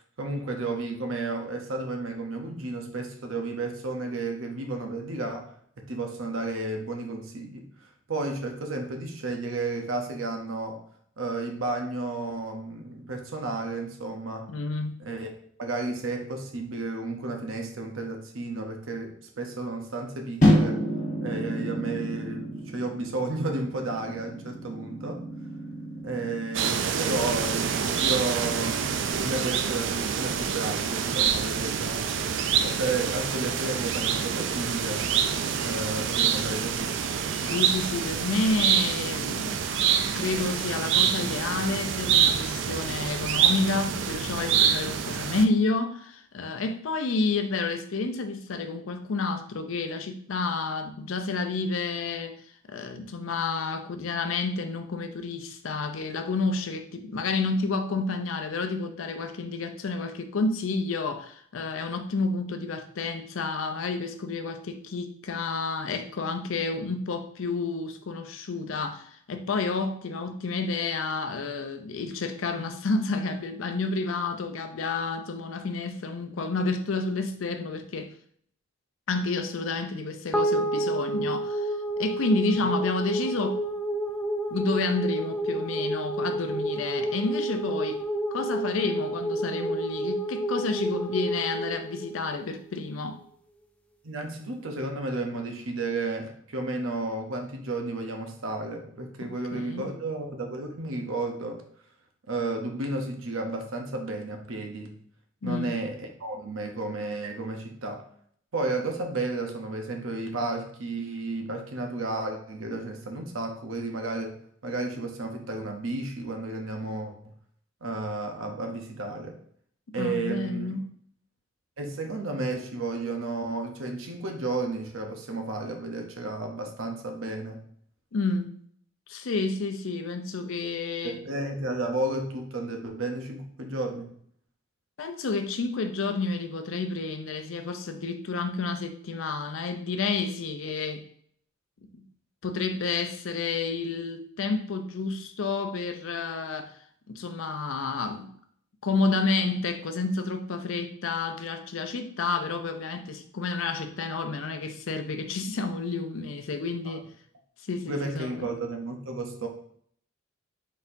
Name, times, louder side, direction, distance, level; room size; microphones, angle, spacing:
voice 1, 0.2-10.8 11.2-14.5 15.0-15.3 15.6-20.8 21.2-25.2 26.0-32.1 32.6-35.1 35.6-36.9 94.0-101.6 102.3-105.0 105.4-108.0 108.5-114.4 114.6-117.1 117.8-119.4 119.9-120.8 121.8-127.6 131.0-134.1 156.8-157.0 157.9-159.5, right 2 dB, 85° right, 0.8 m, -32 dB
voice 2, 14.5-15.0 37.4-39.8 40.2-52.4 52.7-78.1 79.1-81.7 82.0-83.6 84.5-88.0 88.3-93.2 99.2-99.9 105.4-105.8 120.0-120.9 128.1-128.6 129.1-131.2 135.0-141.0 141.8-142.1 142.4-146.7 147.1-148.3 148.8-157.1 157.7-158.5, left 3 dB, 80° left, 0.5 m, -30 dB
sound 1, 20.4-26.6, equal, 40° left, 1.2 m, -28 dB
sound 2, 26.5-45.5, right 8 dB, 60° right, 0.4 m, -26 dB
sound 3, 80.3-92.8, right 1 dB, 5° left, 0.3 m, -30 dB
4.2 x 4.1 x 2.6 m
head